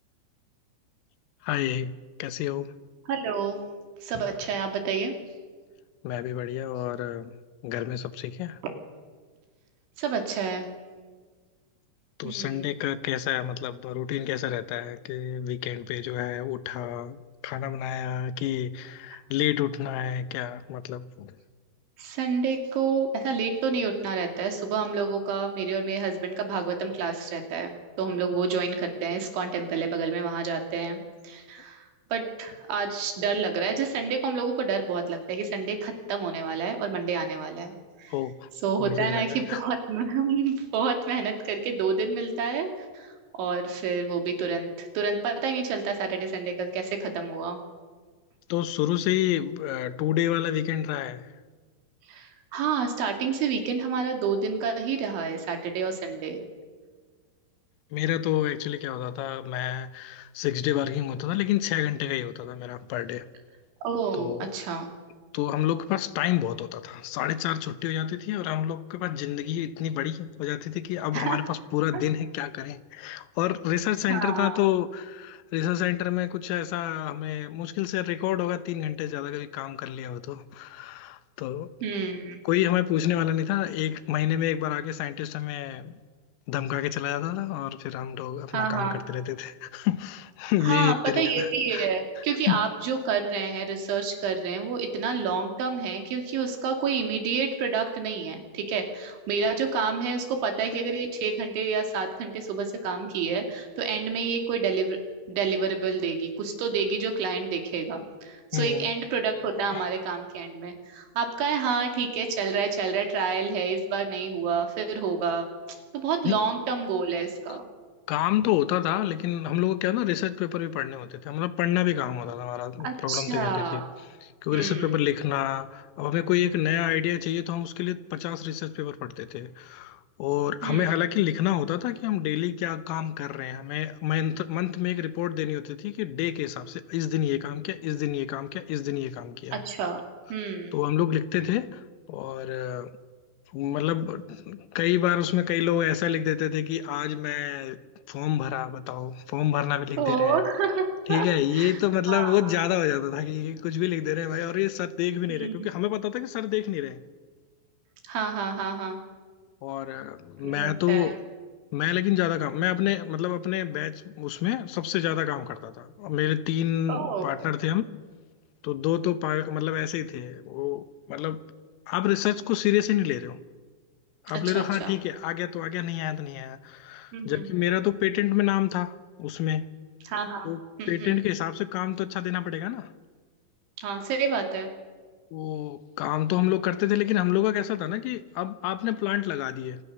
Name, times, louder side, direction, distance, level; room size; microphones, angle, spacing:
voice 1, 1.4-1.9 2.2-2.7 6.0-7.3 7.6-8.6 12.2-21.3 38.1-38.5 38.8-39.6 48.5-51.3 57.9-63.3 64.2-64.5 65.3-81.7 82.5-86.0 86.5-91.9 92.5-92.6 108.5-108.9 109.7-109.8 116.3-116.4 117.5-117.6 118.1-123.8 124.2-139.6 140.7-141.8 142.1-142.9 143.5-147.8 148.1-150.5 151.1-157.0 159.6-161.2 161.7-167.9 168.6-171.4 171.9-173.4 174.3-179.7 180.5-180.6 180.9-182.9 185.3-189.8, left 13 dB, 85° left, 3.7 m, -28 dB
voice 2, 3.1-3.6 4.0-5.1 10.0-10.7 12.2-12.7 22.0-27.7 28.0-31.8 32.1-37.7 38.0-38.1 38.6-42.7 42.9-43.1 43.4-47.6 52.1-56.4 63.8-64.9 71.1-71.4 71.9-72.0 74.1-74.6 81.8-82.4 88.5-89.0 90.6-105.0 105.3-115.5 115.9-117.6 122.8-123.9 124.5-124.9 130.6-131.0 139.5-140.0 140.3-140.7 150.0-151.3 151.5-151.8 152.1-152.6 155.3-155.7 158.1-159.0 160.4-161.2 166.9-167.3 174.5-175.0 177.1-177.5 180.0-180.5 180.8-181.2 183.8-184.7, right 5 dB, 70° right, 4.8 m, -29 dB
27.5 x 27.5 x 6.9 m
omnidirectional pair, 5.7 m